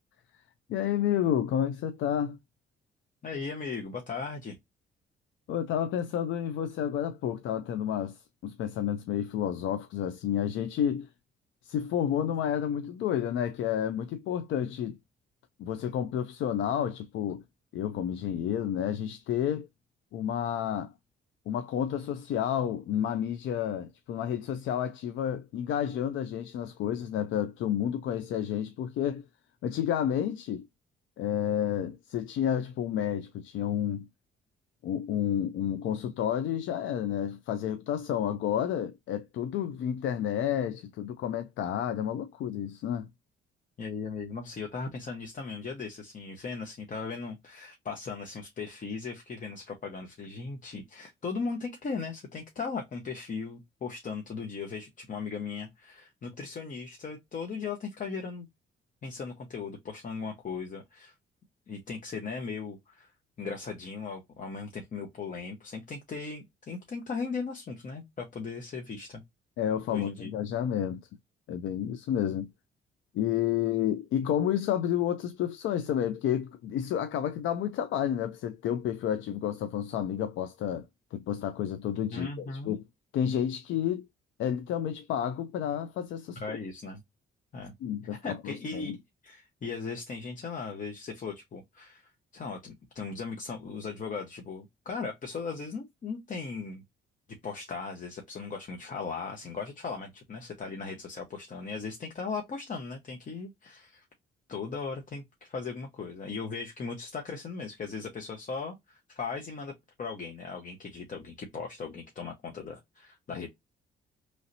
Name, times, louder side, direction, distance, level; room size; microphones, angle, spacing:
voice 1, 0.7-2.4 5.5-11.1 11.6-15.0 15.6-17.4 17.7-19.7 20.1-20.9 21.5-29.3 29.6-30.6 31.2-34.1 34.8-43.1 69.6-71.0 71.5-72.5 73.1-82.9 83.1-84.1 84.4-86.6 87.8-89.0 113.3-113.5, left 9 dB, 75° left, 0.4 m, -30 dB
voice 2, 3.2-4.6 43.8-58.5 59.0-61.1 61.7-63.1 63.4-69.2 69.9-70.3 82.1-82.8 86.4-87.0 87.5-87.7 88.2-96.8 97.4-104.0 104.5-109.7 110.0-113.5, left 4 dB, 40° left, 0.8 m, -38 dB
3.1 x 2.7 x 2.6 m
cardioid pair, 90°, 20 cm